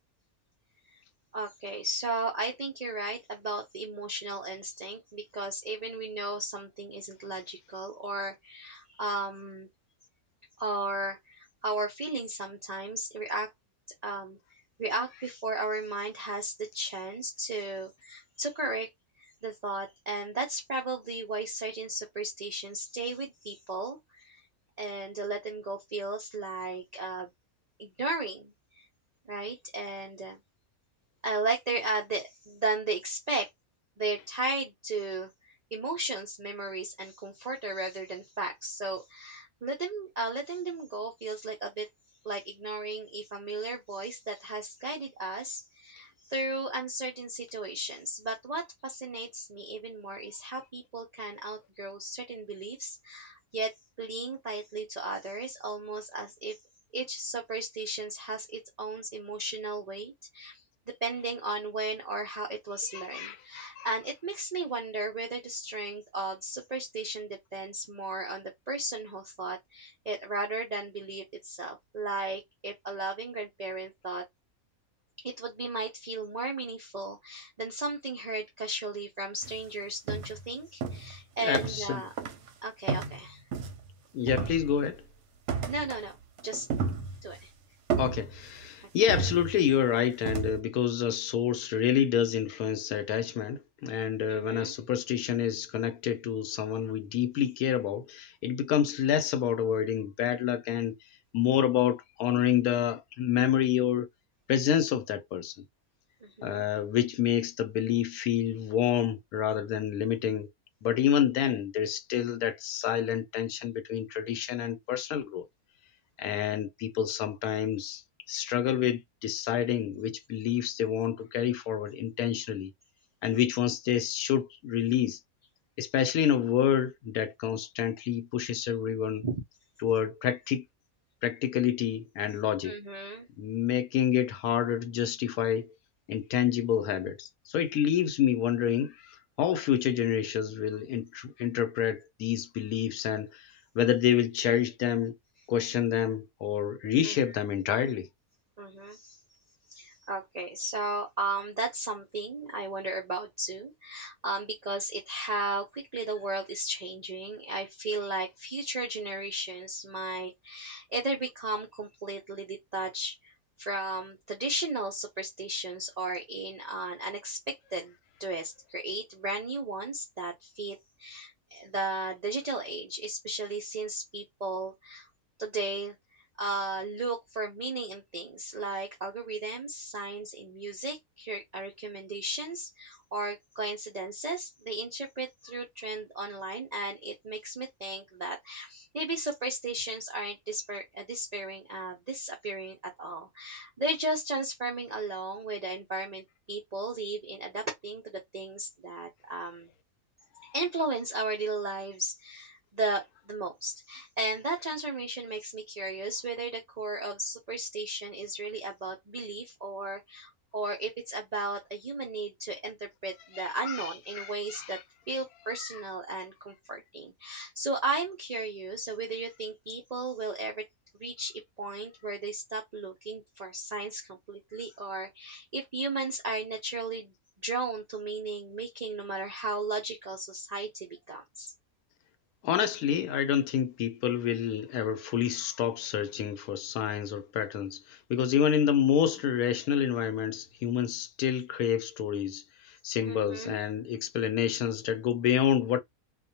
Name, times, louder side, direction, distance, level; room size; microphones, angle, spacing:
voice 1, 1.3-9.7 10.6-13.5 14.0-14.4 14.8-18.9 19.2-24.4 24.8-27.3 27.8-28.9 29.3-30.4 31.2-33.5 34.0-41.9 42.2-56.6 56.9-60.6 61.0-74.2 75.2-82.1 82.6-83.4 85.7-86.2 86.4-86.7 87.2-87.5 94.3-94.7 106.2-106.6 129.2-129.4 132.6-133.3 147.0-147.2 148.6-149.2 149.7-163.3 163.6-167.9 168.2-175.1 175.4-176.0 176.4-199.7 200.5-214.8 215.1-220.6 221.0-227.1 227.4-231.5 243.0-243.6, right 2 dB, 85° right, 0.3 m, -35 dB
voice 2, 62.9-63.9 81.4-82.0 84.1-85.0 88.0-101.0 101.3-104.1 104.5-105.6 106.4-110.5 110.8-115.5 116.2-118.0 118.3-122.7 123.2-125.2 125.8-129.2 129.8-130.6 131.2-132.7 133.4-135.7 136.1-143.5 143.8-145.2 145.5-148.1 213.4-214.8 215.6-215.7 232.4-242.4 242.8-245.8, left 10 dB, 80° left, 1.0 m, -28 dB
Footsteps Wood Indoor Soft, 79.4-79.6 80.1-80.5 80.8-81.9 82.2-82.5 82.9-83.9 84.3-85.0 85.5-86.1 86.4-87.4 87.9-88.6 89.1-89.8 90.3-90.6, right 5 dB, 65° right, 0.8 m, -32 dB
2.4 x 2.1 x 2.7 m
omnidirectional pair, 1.6 m